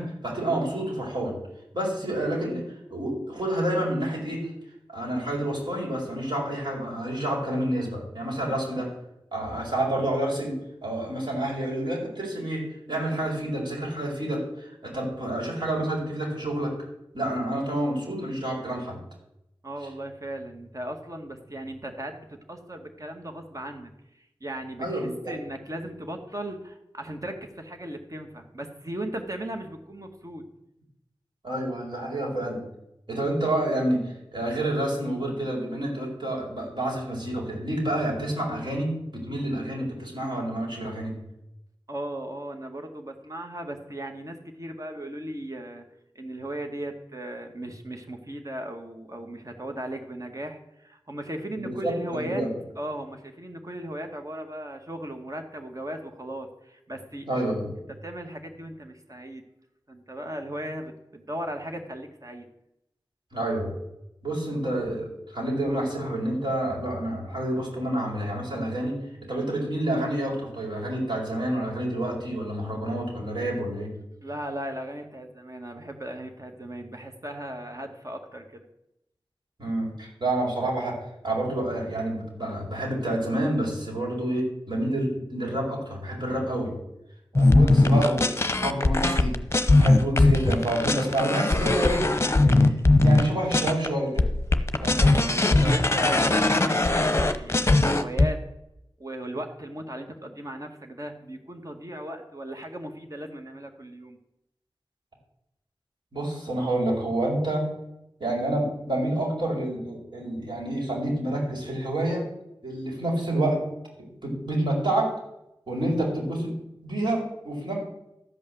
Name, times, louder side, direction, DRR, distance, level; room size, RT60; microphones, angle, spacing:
voice 1, 0.0-1.3 1.7-2.6 2.9-4.5 4.9-8.9 9.3-10.6 10.8-12.6 12.9-16.7 17.1-19.0 24.8-25.3 31.4-32.6 33.1-41.1 51.6-52.5 57.3-57.7 63.3-63.8 64.2-69.0 69.3-73.9 79.6-81.0 81.2-86.7 87.3-88.3 88.6-89.4 89.8-92.1 92.4-94.3 94.8-95.0 106.1-107.7 108.2-112.3 112.6-113.6 114.2-115.1 115.7-116.5 116.8-117.8, right 1 dB, 60° right, -3 dB, 5.2 m, -28 dB
voice 2, 19.6-30.4 41.9-45.8 46.2-52.4 52.8-57.3 58.0-59.4 59.9-62.5 74.2-78.7 95.0-98.4 99.0-104.2, right 1 dB, 40° right, 4 dB, 1.9 m, -37 dB
sound 1, 87.4-93.9 94.2-98.3, left 2 dB, 30° left, 0.9 m, -20 dB
13.0 x 5.5 x 8.0 m, 0.85 s
wide cardioid pair, 60°, 9 cm